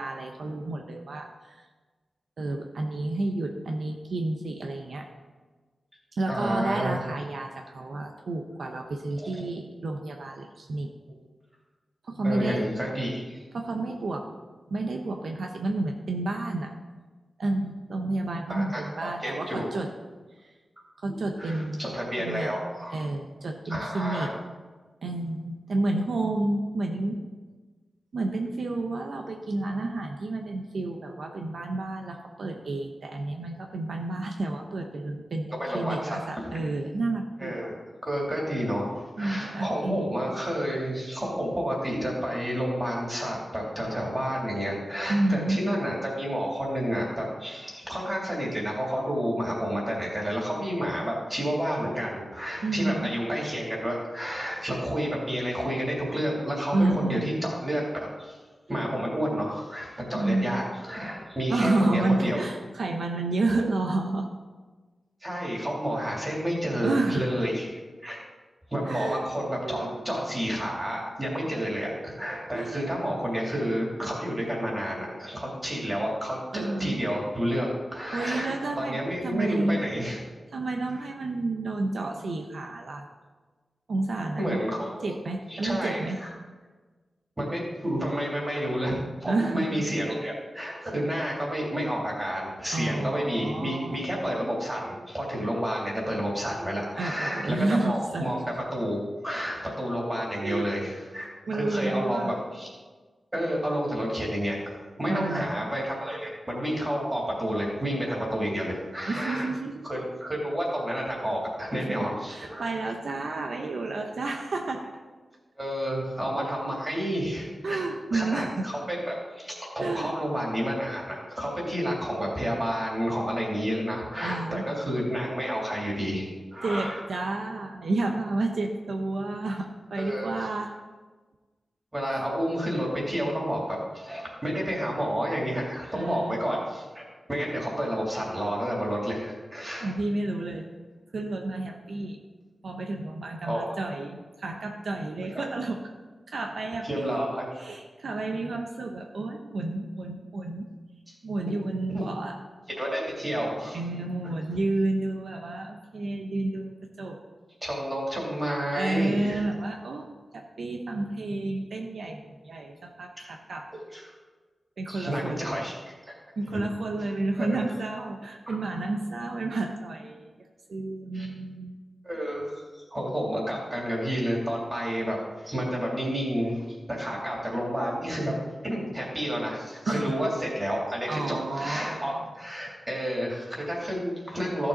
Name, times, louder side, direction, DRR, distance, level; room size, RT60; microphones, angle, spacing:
voice 1, 0.0-1.6 2.4-5.1 6.2-10.9 12.1-12.7 13.5-14.3 14.7-16.7 17.4-19.9 21.0-21.9 22.2-22.6 22.9-24.3 25.0-27.2 28.1-37.6 39.2-40.2 45.1-45.6 52.6-53.1 56.7-57.3 60.1-60.6 61.5-64.3 66.8-67.3 68.9-69.2 69.6-70.2 72.5-72.9 76.5-77.0 78.1-79.8 80.5-83.1 83.9-84.6 85.0-86.2 89.3-89.8 92.7-94.0 97.0-98.3 100.4-100.8 101.5-102.4 105.1-105.5 109.1-109.9 111.9-114.8 117.6-118.6 119.8-120.2 124.2-124.6 126.6-130.7 135.9-136.4 139.8-140.7 141.1-142.2 142.6-145.8 146.3-147.2 147.6-150.7 151.2-152.4 153.7-157.2 158.7-163.7 164.8-165.4 166.4-170.3 170.7-171.7 179.9-180.0 181.1-182.2, right 2 dB, 70° right, 2 dB, 0.8 m, -30 dB
voice 2, 6.3-7.0 9.2-9.3 12.2-13.4 18.5-19.7 21.1-23.0 23.7-24.3 35.6-36.6 37.4-37.7 38.0-57.8 58.2-58.4 58.7-62.4 65.2-67.8 68.0-68.2 68.7-80.2 84.4-85.1 85.5-86.3 87.4-98.4 98.7-102.7 103.3-109.5 109.8-112.6 115.6-117.8 118.1-127.0 130.0-130.3 131.9-139.9 143.4-143.8 145.3-145.5 146.8-147.5 151.1-151.2 151.9-152.1 152.8-153.8 154.5-154.6 157.6-159.4 163.2-163.3 163.9-164.1 164.9-165.7 166.5-166.6 167.4-167.6 168.5-168.6 171.1-171.3 172.0-178.3 178.6-184.7, equal, 15° right, -3 dB, 3.0 m, -30 dB
14.5 x 6.9 x 4.0 m, 1.3 s
wide cardioid pair, 135°, 0 cm